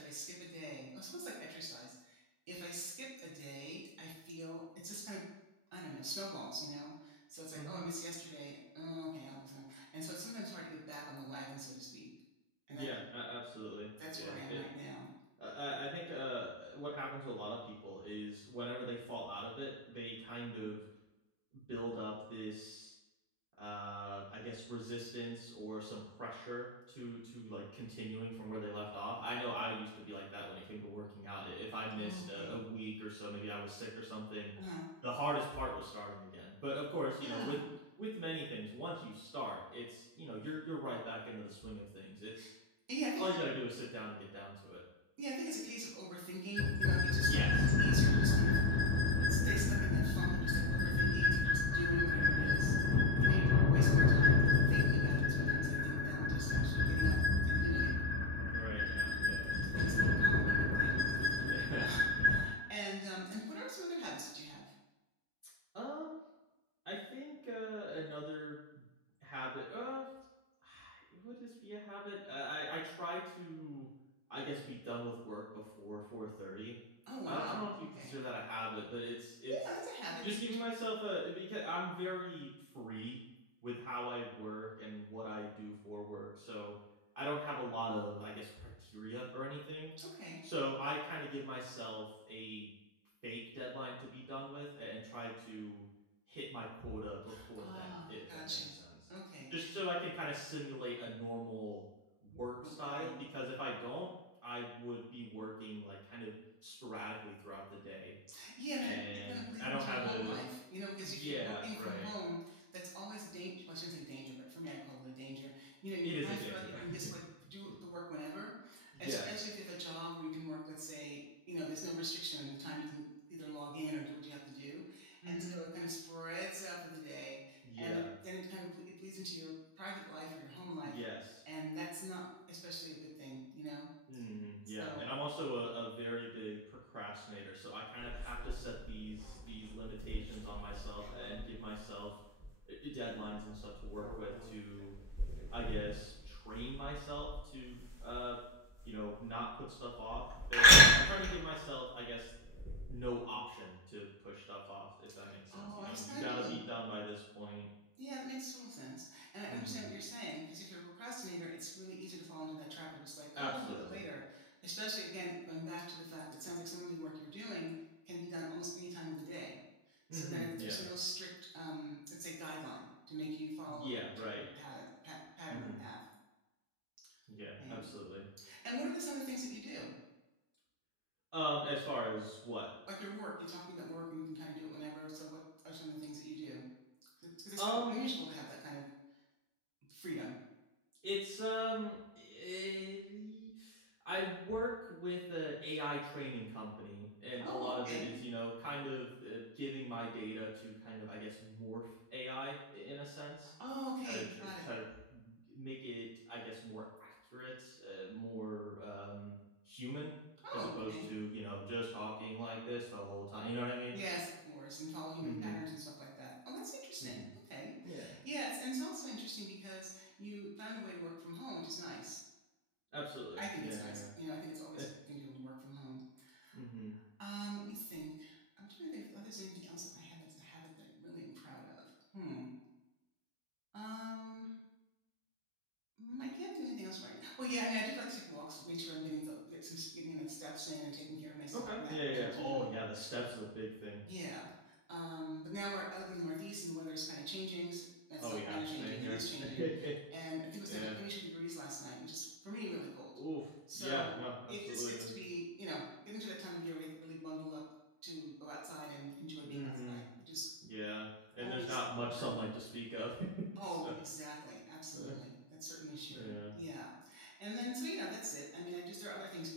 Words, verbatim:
If I skip a day, it's almost like exercise. If I skip a day, I feel it's just kind of, I don't know, snowballs, you know? So it's like, oh, I missed yesterday. Oh, okay. I'll, and so it's sometimes hard to get back on the wagon, so to speak. And that, Yeah, a- absolutely. that's where Yeah, I am it, right now. I I I think uh, what happens to a lot of people is whenever they fall out of it, they kind of build up this uh I guess resistance or some pressure to to like continuing from where they left off. I know I used to be like that when it came to working out. I- If I Oh, missed a, a okay. week or so, maybe I was sick or something, Uh-huh. the hardest part was starting again. But of course, you know, with Yeah. with many things, once you start, it's you know, you're you're right back into the swing of things. It's Yeah, I all you think gotta do is sit down and get down to it. yeah, I think it's a case of overthinking. You know, you just Yes. it's easier to just kind of stay stuck in that funk, just like overthinking instead of just doing whatever it is. You know, you waste more time thinking about it sometimes, I think, than just actually getting up and doing it. Right, yeah, yeah, yeah. I think it's a more complicated thing. Yeah. And um, and what are some other habits that you have? Um, I think uh, another habit. Uh, would this be a habit? Uh, I I try to, I guess, be done with work before four thirty. Oh I don't, I don't know wow, if you okay. consider that a habit, but it's Yeah, it's that's a habit. just giving myself a because I'm very free with how I work and what I do for work. So I don't have a lot of, I guess, criteria or anything. Okay. So I kind of give myself a fake deadline to be done with a- and try to hit my quota before then, Ah, if that makes gotcha. sense. Okay. Just so I can kind of simulate a normal work style, Okay. because if I don't, I would be working like kind of sporadically throughout the day Yeah, that it kind of and bleeds I don't into your have home a life, you know, because if you're yeah, working from right. home, that's always a danger. Well, I shouldn't say danger, but for me, I call it a danger. You know, you It is a kind of feel like danger. you can just like do the work whenever, especially Yes. if you have a job where you can work, let's say, you know, there's no restriction on the time you can either log in or do what you have to do. And Mhm. so it kind of spreads out for the day. And it, Yeah. then it kind of ble- it bleeds into your private life or your home life. Yes. And that's not especially a good thing, you know? Mhm, yeah, So, and I'm also a a very big procrastinator, so I kind of have to set these these limitations on myself and give myself, uh, deadlines and stuff to work with to, I guess, train myself to, uh, you know, not put stuff off. And I try to give myself, I guess, no option to push stuff off, if that makes sense. oh, You know, that's you kind of gotta be good. done by this point. Yeah, that makes total sense. And I understand what Mhm. you're saying because if you're a procrastinator, it's really easy to fall into that trap of just like, oh, I'll do it Absolutely. later. Especially again, going back to the fact that it sounds like some of the work you're doing can be done almost any time of the day. So then Mhm, it, there's yeah. no strict, um, let's say, guideline to make you follow a Yeah, particular right. pattern, pat, pattern or Mhm. path. Yeah, Okay. absolutely. And what are the, some of the things that you do? Um, as far as what? Like your work, you're talking about work and you can kind of do it whenever. So what are some of the things that you do? Because it's kind of Um, unusual to have that kind of freedom. it's, um, eh, I work with a AI training company, and a Oh, lot of it okay. is, you know, kind of, uh, giving my data to kind of, I guess, morph A I in a sense. Oh, Try to okay. tr Got it. try to make it, I guess, more accurate, uh, more, um, human, as Oh, opposed okay. to, you know, just talking like this the whole time, you know what I mean? Yes, of course, and follow human Mhm, patterns and stuff like that. Oh, that's interesting. mhm. Okay. Yeah, Yeah, it's and it's also interesting because you found a way to work from home, which is nice. I absolutely. think it's Yeah, nice. yeah. You know, I think it's always Eh, a good thing to be able to work from home. mhm. Um, let me think. I'm trying to think if there's anything else that I have that's a habit that I really am proud of. Hmm. Um, mm, I can't think of anything else right now. Well, yeah, I mean, I do like to take walks to make sure I'm getting the, get some getting enough steps in and taking care of myself Okay. in that Yeah, way yeah. Oh, too. yeah, the steps is a big thing. Yeah. Um, but now where I live in the Northeast and the weather is kind of changing. s- It's Oh, not kind yeah, of same changing, it here. is changing. And I think it was Yeah. seventy-two degrees last night, which is for me really cold. Oof. Yeah, So no, it just absolutely gets to is. be, you know, getting to that time of year where you have to really bundle up to go outside and enjoy being Mhm. outside, which is Yeah, and there's always not much preferred. sunlight to speak of. Oh, So, exactly. uh, Absolutely. That's certainly true. yeah. Yeah. And then, so, you know, that's it. I mean, I just, there are other things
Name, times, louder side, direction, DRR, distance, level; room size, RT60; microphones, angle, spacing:
voice 1, 0.0-2.2 2.5-5.2 5.7-12.1 12.7-12.9 14.0-15.1 31.9-32.6 34.6-34.8 37.2-37.7 42.4-42.5 42.9-43.3 45.2-47.5 47.8-48.8 49.3-52.8 53.2-57.9 59.6-64.7 77.1-77.6 78.0-78.2 79.5-80.5 90.0-90.4 97.3-98.8 99.1-99.5 102.6-103.1 108.3-117.2 117.5-121.2 121.5-123.0 123.3-131.0 131.5-132.2 132.5-133.9 134.8-135.1 155.2-156.7 158.0-167.7 168.1-169.6 169.9-171.3 171.5-173.9 174.3-176.0 177.6-177.8 178.4-179.9 182.9-186.6 187.2-188.8 189.9-190.3 197.4-198.1 203.4-204.6 210.4-211.1 213.9-222.2 223.4-226.6 226.9-231.8 232.1-232.5 233.7-234.5 236.0-242.7 244.0-247.8 248.1-249.6 250.1-253.1 253.7-254.1 254.5-257.6 258.0-260.5 261.4-261.8 262.1-262.3 263.6-265.3 265.6-269.5, right 1 dB, 75° right, -5 dB, 1.5 m, -45 dB
voice 2, 7.5-7.9 12.7-13.9 14.1-14.6 15.4-20.9 21.7-22.9 23.6-34.5 35.0-37.6 38.0-42.5 43.2-44.8 47.2-47.7 53.3-53.7 58.5-59.6 61.5-61.8 65.7-66.2 66.9-68.8 69.2-70.1 70.6-73.9 74.3-76.7 77.2-79.5 80.2-82.5 82.7-83.2 83.6-86.7 87.2-89.9 90.4-92.7 93.2-95.8 96.3-98.6 99.5-101.8 102.3-104.1 104.4-106.3 106.6-108.1 108.8-110.4 111.0-112.1 116.0-116.9 117.6-117.7 118.9-119.4 125.2-125.6 127.6-128.1 130.8-131.5 134.1-142.2 142.7-144.9 145.5-148.4 148.8-152.3 152.9-157.7 159.5-159.8 163.4-164.0 170.1-170.8 173.7-174.4 175.5-175.8 177.3-178.3 181.3-182.7 187.6-188.0 191.0-203.6 204.0-204.8 205.1-209.3 209.6-210.1 210.5-213.9 215.2-215.6 217.0-217.3 217.8-218.2 222.9-224.1 224.7-224.9 226.5-227.0 241.5-244.0 248.2-249.9 250.7-250.9 253.1-253.5 253.8-255.1 259.4-260.0 260.7-263.3 263.7-263.9 264.9-265.2 266.1-266.5, equal, 55° right, -7 dB, 0.6 m, -43 dB
sound 1, 46.6-62.4, left 3 dB, 80° left, 1.5 m, -30 dB
sound 2, 138.0-153.0, equal, 5° right, 0.4 m, -34 dB
5.0 x 2.2 x 2.6 m, 1.0 s
omnidirectional pair, 1.9 m